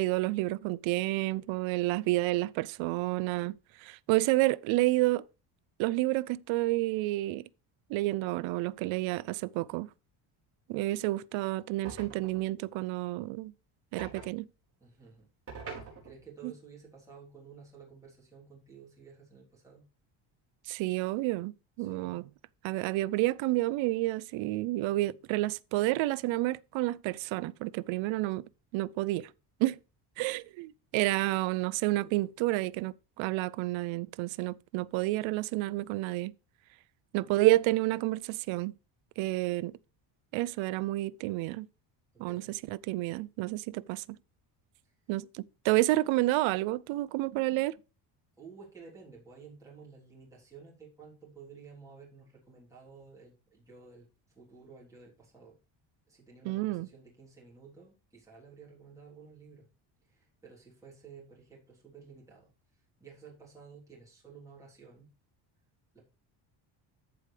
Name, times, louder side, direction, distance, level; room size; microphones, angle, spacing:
voice 1, 0.0-3.5 3.8-5.2 5.8-7.5 7.9-9.9 10.7-13.5 13.9-14.4 16.4-16.5 20.7-22.2 22.6-28.4 28.7-29.3 29.6-29.8 30.2-36.3 37.1-38.7 39.2-39.7 40.3-41.7 42.2-44.0 45.1-47.8 56.5-56.9, right 18 dB, 80° right, 0.6 m, -30 dB
sound 1, 11.9-12.6 14.0-14.3 15.5-16.3, right 5 dB, 30° right, 4.3 m, -44 dB
voice 2, 14.8-15.3 15.8-19.8 21.8-22.2 42.1-42.5 44.8-44.9 48.4-55.6 56.1-59.7 60.1-62.5 63.0-65.1 65.9-66.0, right 5 dB, 5° right, 3.3 m, -53 dB
14.0 x 4.8 x 3.3 m
cardioid pair, 170°, 46 cm